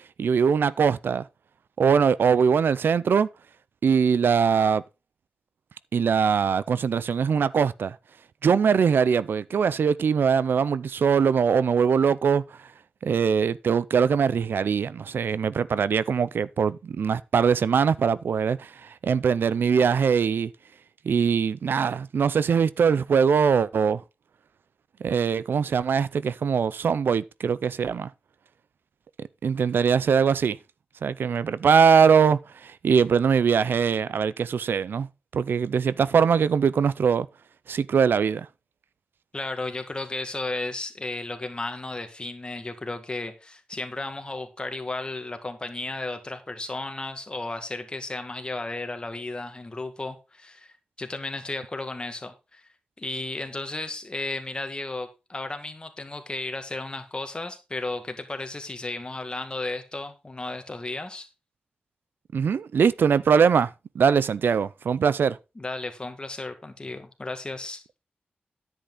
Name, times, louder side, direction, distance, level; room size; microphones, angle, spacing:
voice 1, 0.2-1.2 1.8-3.3 3.8-4.8 5.9-8.0 8.4-12.4 13.0-20.5 21.0-24.0 25.0-28.1 29.2-30.6 31.0-35.1 35.3-37.3 37.7-38.5 62.3-65.4, right 6 dB, 80° right, 0.4 m, -22 dB
voice 2, 39.3-52.7 53.0-61.3 65.6-67.8, left 2 dB, 25° left, 1.8 m, -34 dB
10.0 x 8.0 x 3.8 m
wide cardioid pair, 105°, 4 cm